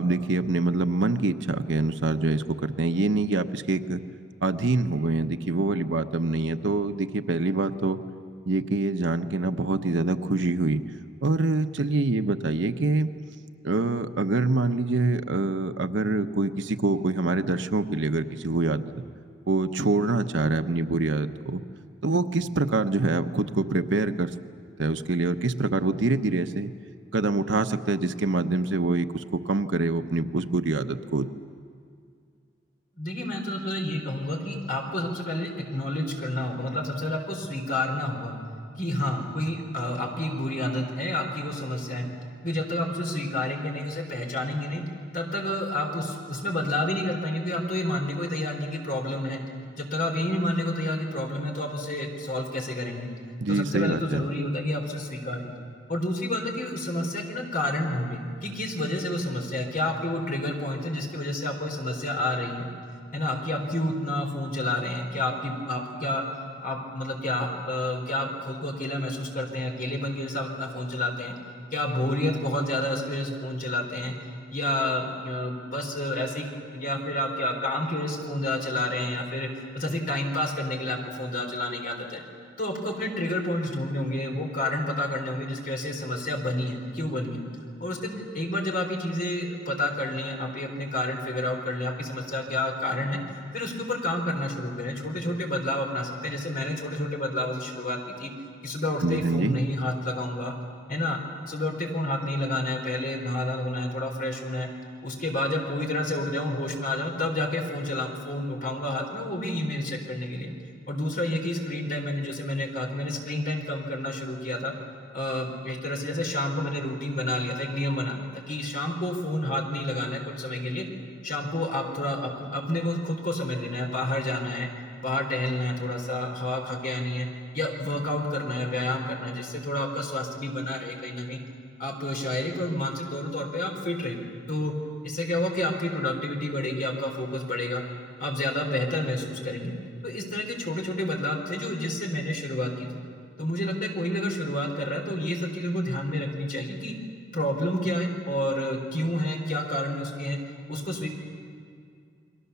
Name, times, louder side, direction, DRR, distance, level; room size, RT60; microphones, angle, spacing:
voice 1, 0.0-4.0 4.4-8.0 8.5-10.8 11.2-13.1 13.6-18.9 19.5-21.6 22.0-24.3 24.8-26.7 27.1-31.3 53.4-54.2 99.0-99.6, right 2 dB, 85° right, 10 dB, 0.8 m, -25 dB
voice 2, 33.0-38.3 38.8-42.1 42.4-44.8 45.1-49.4 49.8-53.1 53.5-55.5 55.9-62.7 63.1-66.2 66.6-71.4 71.7-74.1 74.5-79.5 79.7-82.2 82.6-87.4 87.8-93.2 93.5-98.3 98.6-100.5 100.9-101.2 101.5-104.7 105.0-110.5 110.9-114.7 115.1-120.9 121.2-124.7 125.0-127.3 127.5-131.4 131.8-134.2 134.5-134.7 135.0-137.8 138.2-139.7 140.0-142.9 143.4-146.9 147.3-150.4 150.7-151.1, left 1 dB, 50° left, 2 dB, 4.2 m, -29 dB
30.0 x 22.5 x 7.0 m, 2.2 s
head